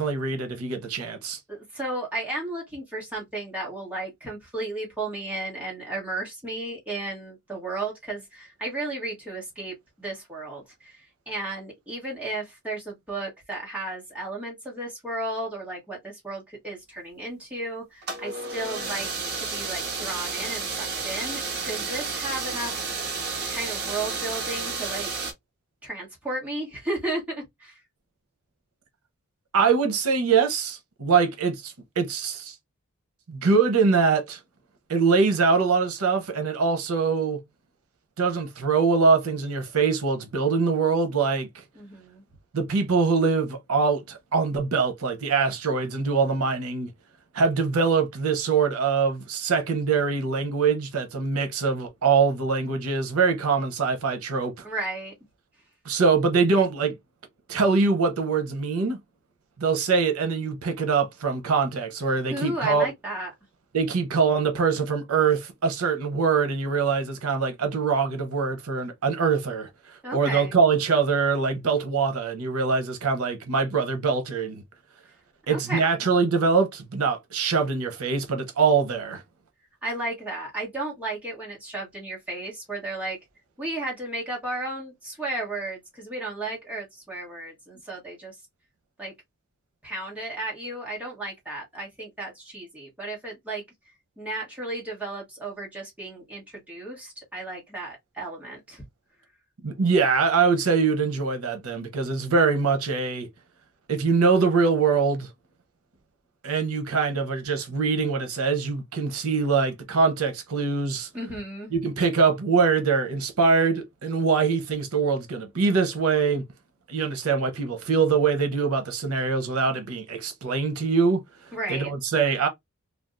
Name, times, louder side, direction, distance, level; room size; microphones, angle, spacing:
voice 1, 0.0-1.4 29.5-32.6 33.3-34.4 34.9-37.4 38.2-41.6 42.5-46.9 47.3-54.7 55.8-56.9 57.5-59.0 59.6-62.9 63.7-74.6 75.5-79.2 99.6-103.3 103.9-105.3 106.4-111.1 111.7-116.4 116.9-121.2 121.7-122.5, right 5 dB, 90° right, 0.7 m, -23 dB
voice 2, 1.5-19.1 19.3-22.8 23.5-25.1 25.8-27.8 41.8-42.2 54.6-55.1 62.3-63.3 70.0-70.5 75.5-75.8 79.8-83.2 83.6-88.3 89.0-89.1 89.8-93.6 94.2-98.8 111.1-111.7 121.5-121.9, right 2 dB, 5° right, 1.2 m, -34 dB
sound 1, 18.0-25.3, right 4 dB, 50° right, 0.8 m, -31 dB
3.3 x 2.3 x 2.4 m
head